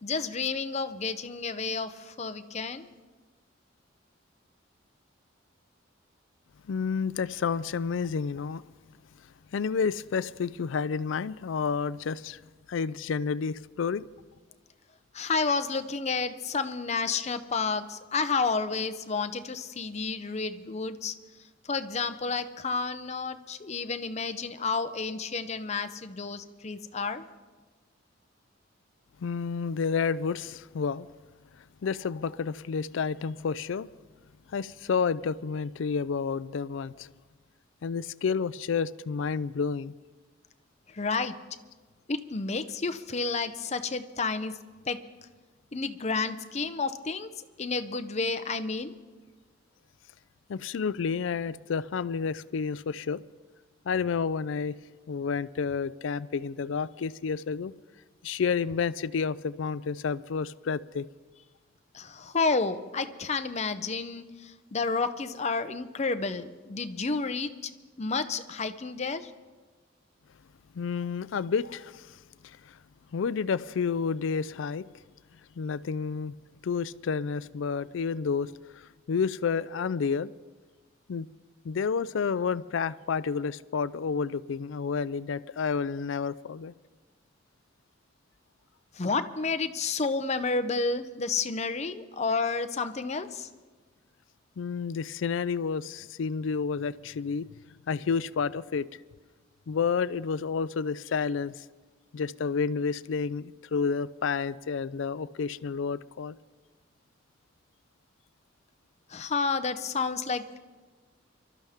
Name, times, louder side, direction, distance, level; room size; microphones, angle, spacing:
voice 1, 0.0-2.9 15.1-21.1 21.7-27.2 40.9-41.3 42.1-44.5 44.9-45.0 45.7-47.3 47.6-48.9 61.9-67.5 68.0-69.3 88.9-93.5 109.1-110.6, left 4 dB, 35° left, 0.6 m, -30 dB
voice 2, 6.7-8.6 9.5-12.4 12.7-14.1 29.2-31.1 31.8-33.9 34.5-37.1 37.8-39.9 50.5-53.2 53.9-54.7 55.1-57.7 58.2-61.1 70.7-72.2 72.4-72.6 73.1-74.9 75.6-76.4 76.6-78.8 79.1-80.3 81.1-81.3 81.6-86.7 94.6-97.5 97.9-98.9 99.7-101.6 102.1-106.4, left 5 dB, 70° left, 0.4 m, -30 dB
24.0 x 13.0 x 3.6 m
head